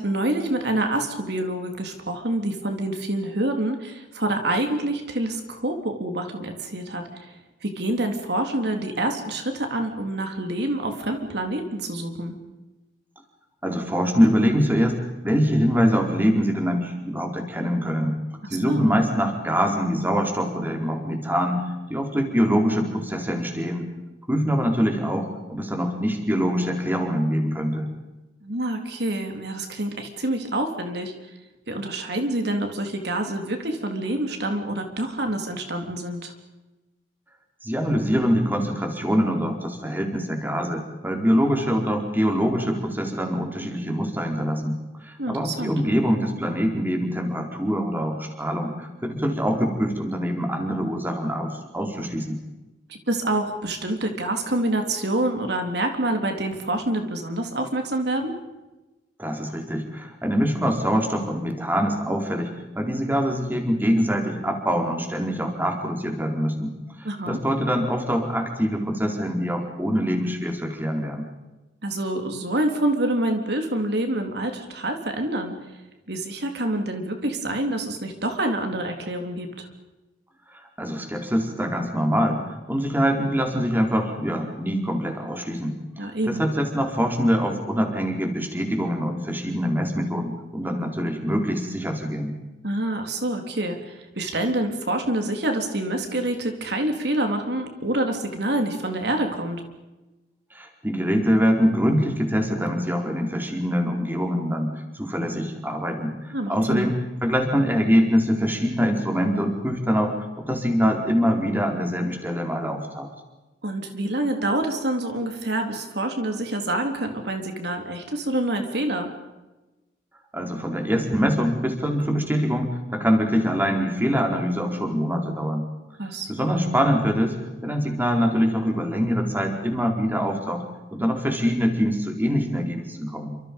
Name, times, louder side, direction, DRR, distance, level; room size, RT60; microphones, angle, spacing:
voice 1, 0.0-7.3 7.6-12.3 18.7-18.9 28.4-31.1 31.7-36.3 45.2-45.7 53.1-58.3 67.0-67.4 71.8-75.5 76.1-79.7 86.0-86.4 92.6-99.6 106.3-106.9 113.6-119.1 126.0-126.3, right 1 dB, 65° right, 4 dB, 3.7 m, -27 dB
voice 2, 13.6-18.2 18.5-21.6 21.9-23.9 24.3-27.9 37.6-52.4 59.2-71.3 80.8-85.8 86.3-92.4 100.5-113.1 120.3-125.6 126.3-130.6 130.9-133.3, equal, 10° right, 2 dB, 4.5 m, -24 dB
29.5 x 27.0 x 5.5 m, 1.1 s
head